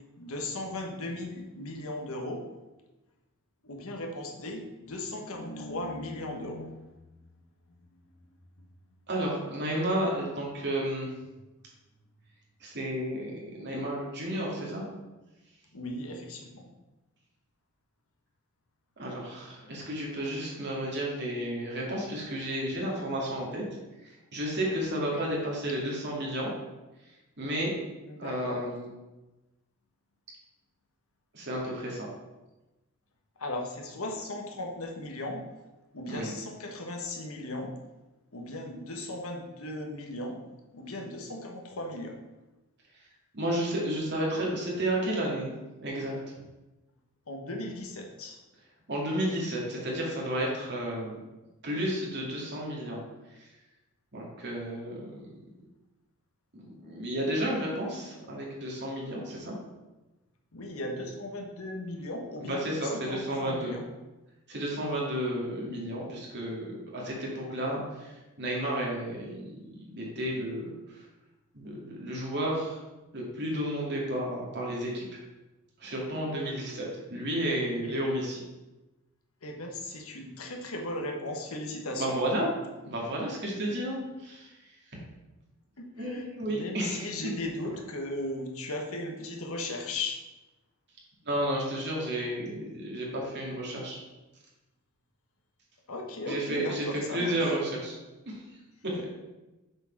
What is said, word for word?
deux cent vingt-deux mille millions d'euros, ou bien réponse D, deux cent quarante-trois millions d'euros. Alors, Neymar, donc, euh, c'est Neymar Junior, c'est ça? Oui, effectivement. Alors, est-ce que tu peux juste me redire les réponses, puisque j'ai j'ai l'information en tête. Je sais que ça va pas dépasser les deux cents millions, mais D'accord. euh, c'est à peu près ça. Alors, c'est soit cent trente-neuf millions, ou bien Oui. cent quatre-vingt-six millions, ou bien deux cent vingt-deux millions, ou bien deux cent quarante-trois millions. Moi, je sais, je savais très. C'était à quelle année exact? En deux mille dix-sept. En deux mille dix-sept, c'est-à-dire ça doit être euh, plus de deux cents millions. Donc, euh, il y a déjà une réponse avec deux cents millions, c'est ça? Oui, il y a deux cent vingt-deux millions ou Bah, bien c'est ça, c'est deux cent quarante-trois deux cent vingt-deux. millions. C'est deux cent vingt-deux millions, puisque à cette époque-là, Neymar est- il était le, le, le joueur le plus demandé par, par les équipes, surtout en deux mille dix-sept. Lui et Léo Messi. Eh ben, c'est une très très bonne réponse, Bah félicitations. voilà, bah voilà ce que je te dis, hein. Eh oui. Même si j'ai des doutes que tu as fait une petite recherche. Non, non, je te jure, j'ai j'ai pas fait une recherche. Ok, J'ai ok, fait, j'ai fait d'accord, ça plusieurs marche. recherches.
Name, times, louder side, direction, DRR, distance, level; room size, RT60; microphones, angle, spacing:
voice 1, 0.2-2.4 3.6-6.7 7.0-7.2 15.7-16.7 25.1-25.2 28.1-28.6 33.4-35.4 35.9-37.7 38.3-40.4 40.7-42.2 47.3-48.4 60.5-63.8 77.8-78.0 79.4-82.2 85.8-90.2 95.9-97.5, left 1 dB, 65° left, 1 dB, 1.2 m, -37 dB
voice 2, 9.1-11.1 12.6-14.8 19.0-23.6 24.0-26.5 27.4-27.7 28.2-28.9 31.3-32.1 36.1-36.3 43.3-45.5 45.8-46.1 48.9-51.2 51.6-53.0 54.1-55.1 56.5-59.5 62.4-63.7 64.5-69.4 69.9-71.0 71.5-72.8 73.1-75.2 75.8-78.4 81.9-82.5 82.8-84.5 86.0-87.1 91.3-94.0 96.3-97.9 98.3-98.4 98.8-99.1, right 1 dB, 50° right, -3 dB, 2.4 m, -32 dB
6.6 x 4.6 x 5.9 m, 1.1 s
head